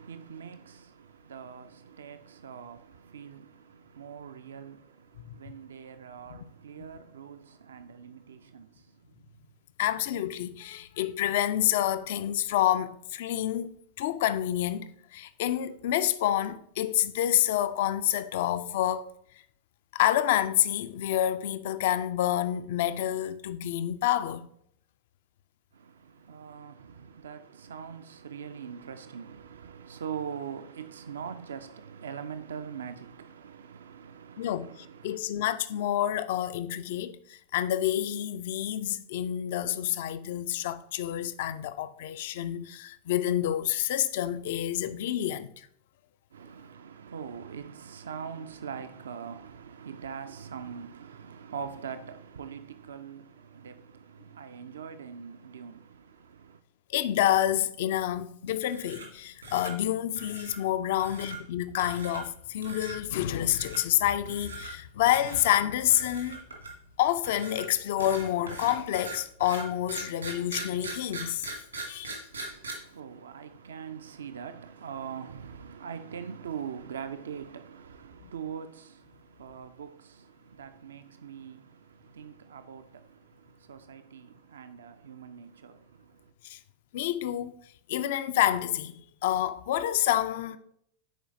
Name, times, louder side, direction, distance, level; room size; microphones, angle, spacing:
voice 1, 0.0-9.1 25.7-35.2 46.3-56.6 72.3-86.3, right 7 dB, 65° right, 0.3 m, -43 dB
voice 2, 9.8-19.1 19.9-24.5 34.4-45.7 56.9-66.4 67.0-71.5 71.9-72.1 78.2-78.3 86.4-86.6 86.9-87.5 87.9-90.6, left 12 dB, 55° left, 0.3 m, -28 dB
sound 1, 58.6-59.2 59.4-59.7 60.2-60.6 61.0-61.4 61.8-62.3 62.6-63.0 63.5-63.8 64.2-64.7 65.0-65.5 65.9-66.8 67.2-72.7, right 3 dB, 80° right, 1.6 m, -40 dB
10.0 x 4.3 x 2.6 m
figure-of-eight pair, 90°, 0 cm